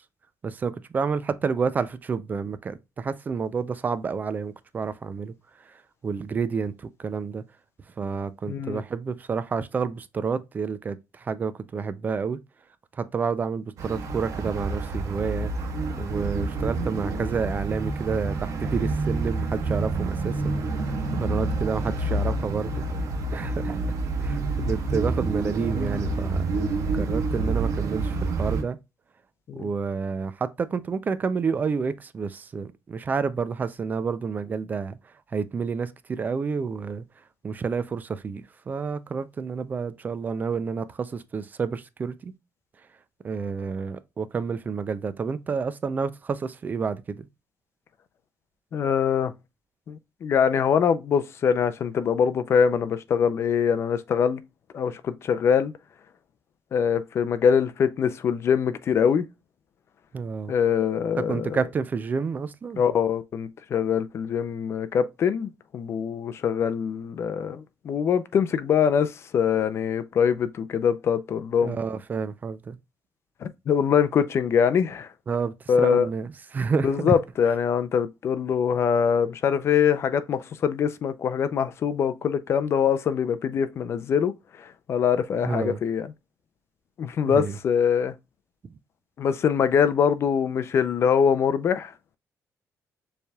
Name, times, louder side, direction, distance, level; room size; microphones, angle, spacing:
voice 1, 0.4-5.3 5.7-7.4 8.0-12.4 12.9-15.5 16.0-22.7 23.3-23.8 24.2-26.4 27.0-28.8 29.5-34.9 35.3-37.0 37.4-42.3 43.2-47.3 60.1-60.5 61.2-62.8 71.6-72.8 75.3-77.1 85.4-85.8 87.3-87.6, right 5 dB, 30° right, 0.4 m, -29 dB
voice 2, 8.5-8.8 29.5-29.7 48.7-49.3 49.9-54.4 54.7-55.7 56.7-59.2 60.5-61.6 62.8-71.8 73.4-75.1 75.7-76.1 76.8-84.3 84.9-86.1 87.0-88.1 89.2-91.9, left 7 dB, 45° left, 0.5 m, -23 dB
sound 1, 13.8-28.6, right 2 dB, 60° right, 1.3 m, -28 dB
6.9 x 3.3 x 2.3 m
cardioid pair, 165°, 6 cm